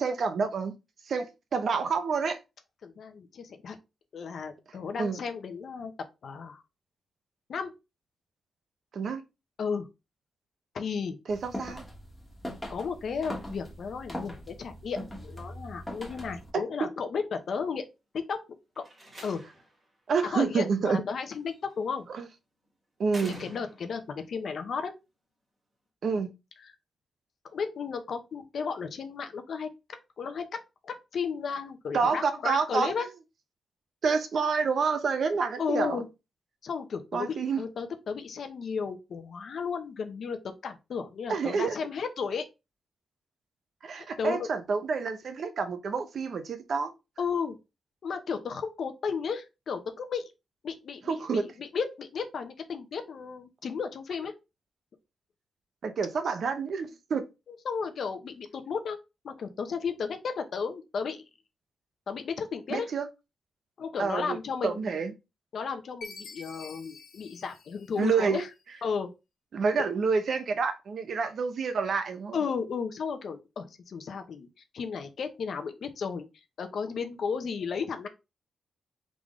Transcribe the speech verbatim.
xem cảm động lắm, xem tập nào cũng khóc luôn đấy. Thực ra thì chia sẻ thật là Thảo đang ừ. xem đến uh, tập uh, năm. Tập năm? Ừ. Thì thế sao sao? Có một cái việc nó nói là một cái trải nghiệm nó là như thế này. Tức là cậu biết là tớ nghiện TikTok. Cậu ừ. À, không nghiện là tớ hay xem TikTok đúng không? Ừ. Thì cái đợt cái đợt mà cái phim này nó hot ấy. Ừ. Cậu biết nó có cái bọn ở trên mạng nó cứ hay cắt nó hay cắt cắt phim ra. Có có có có. Tớ spoil đúng không? Rồi hết là cái ừ. kiểu. Xong kiểu tớ bị, tớ, tớ, tớ bị xem nhiều quá luôn. Gần như là tớ cảm tưởng như là tớ đã xem hết rồi ấy. Tớ... Ê, chuẩn tớ cũng đầy lần xem hết cả một cái bộ phim ở trên TikTok. Ừ, mà kiểu tớ không cố tình ấy. Kiểu tớ cứ bị Bị, bị, bị, bị, bị, biết, bị biết vào những cái tình tiết chính ở trong phim ấy. Là kiểu sắp bản thân ấy. Xong rồi kiểu bị, bị tụt mút nhá. Mà kiểu tớ xem phim tớ ghét nhất là tớ Tớ bị Tớ bị biết trước tình tiết biết trước. Kiểu ờ, nó làm cho mình thế. Nó làm cho mình bị uh, bị giảm cái hứng thú lười. Ừ. Với cả lười xem cái đoạn những cái đoạn râu ria còn lại đúng không? Ừ ừ xong rồi kiểu ở dù sao thì phim này kết như nào mình biết rồi, ờ, có biến cố gì lấy thằng này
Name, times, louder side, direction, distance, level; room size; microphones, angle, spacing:
voice 1, 0.0-0.7 1.1-2.4 5.0-5.2 8.9-9.2 11.3-11.8 16.5-16.6 20.1-21.0 22.1-22.3 23.0-23.4 26.0-26.3 31.9-32.9 34.0-36.0 37.1-37.6 41.3-41.8 43.8-46.9 51.1-51.4 55.8-57.3 62.7-63.1 64.0-64.4 64.6-65.1 68.0-68.4 69.5-72.4, right 5 dB, 50° right, 0.7 m, -28 dB
voice 2, 2.8-3.8 4.1-5.9 6.2-6.6 7.5-7.7 9.6-9.9 10.7-11.2 12.7-17.9 18.1-18.4 18.8-18.9 19.2-19.4 20.2-22.1 23.2-24.9 26.6-26.7 27.5-29.7 30.2-33.1 35.6-36.1 36.6-40.4 40.6-42.5 44.2-44.5 47.2-47.6 48.0-50.3 50.6-54.3 57.5-59.0 59.2-61.2 62.1-62.9 63.8-65.0 65.5-68.5 68.8-69.1 72.3-74.5 74.7-76.3 76.6-78.1, left 5 dB, 55° left, 0.7 m, -34 dB
sound 1, 11.3-16.5, equal, 5° left, 1.2 m, -41 dB
Slam, 18.8-19.8 21.3-21.7 23.1-24.1, equal, 25° right, 1.6 m, -46 dB
Chime, 66.0-68.6, left 4 dB, 75° left, 1.1 m, -48 dB
3.8 x 3.5 x 3.6 m
wide cardioid pair, 170°, 0 cm